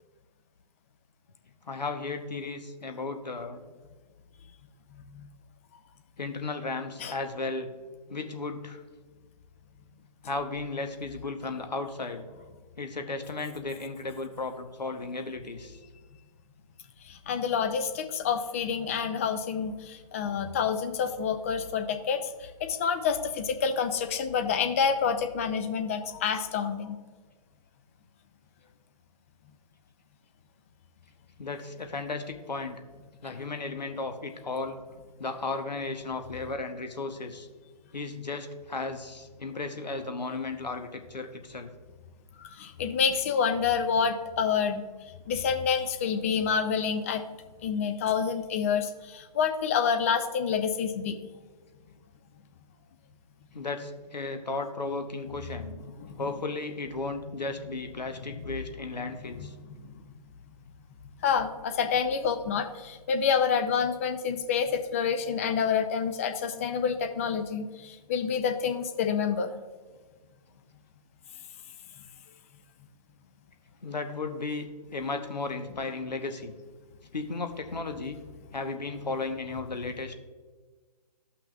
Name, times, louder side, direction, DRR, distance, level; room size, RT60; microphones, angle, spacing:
voice 1, 1.7-3.6 6.2-7.7 8.1-8.8 10.2-12.3 12.8-15.8 31.4-32.8 33.2-34.8 35.2-37.5 37.9-41.7 53.5-55.7 56.2-59.5 73.8-74.7 74.9-76.6 77.1-78.2 78.5-80.1, left 3 dB, 80° left, 7 dB, 1.0 m, -35 dB
voice 2, 17.1-22.2 22.6-27.0 42.6-44.9 45.3-47.2 47.6-51.2 61.2-69.5, left 6 dB, 20° left, 7 dB, 0.4 m, -28 dB
14.0 x 5.8 x 2.3 m, 1.4 s
figure-of-eight pair, 135°, 21 cm